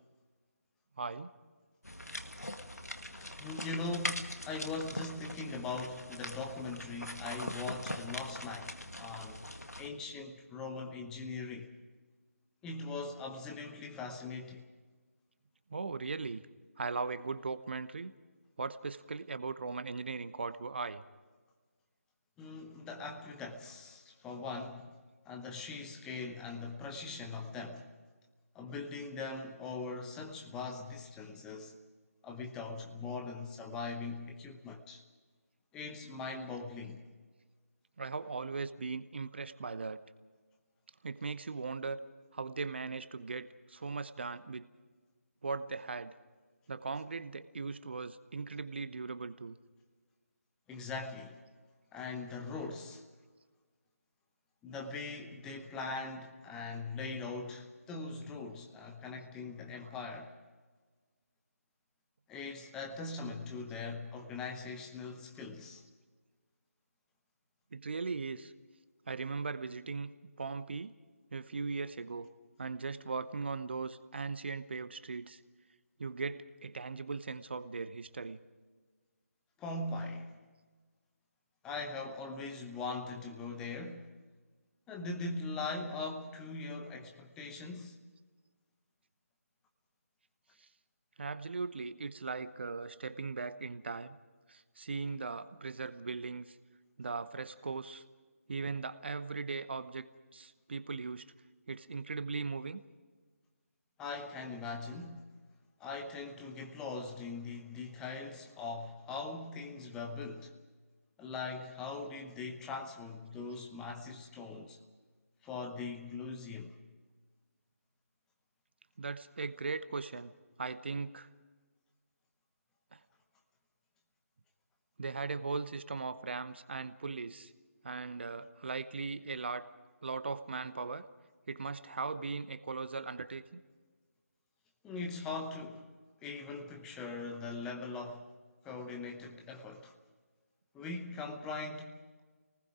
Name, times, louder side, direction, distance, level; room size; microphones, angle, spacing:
voice 1, 1.0-1.3 15.7-16.4 16.8-18.1 18.6-21.0 38.0-40.0 41.0-42.0 42.3-44.7 45.4-46.1 46.7-49.6 59.8-59.9 67.7-68.5 69.1-70.9 71.3-72.3 72.6-75.4 76.0-78.4 90.6-90.7 91.2-94.2 94.5-96.6 97.0-98.0 98.5-101.3 101.7-102.8 119.0-120.3 120.6-121.3 122.9-123.0 125.0-127.5 127.8-129.7 130.0-131.1 131.5-133.4, right 4 dB, 45° right, 0.9 m, -38 dB
sound 1, 1.8-9.9, left 1 dB, 85° left, 1.9 m, -42 dB
voice 2, 3.1-9.4 9.8-11.7 12.6-14.6 22.4-24.9 25.2-27.9 28.5-31.8 32.2-35.0 35.7-37.0 50.7-51.4 51.9-53.0 54.6-60.3 62.3-65.8 79.6-80.4 81.6-84.1 84.9-88.0 104.0-105.3 105.8-110.5 111.2-114.8 115.4-116.7 134.8-135.9 136.2-138.2 138.6-139.9 140.7-142.2, left 3 dB, 5° left, 0.9 m, -41 dB
29.0 x 19.5 x 5.0 m
figure-of-eight pair, 155°, 8 cm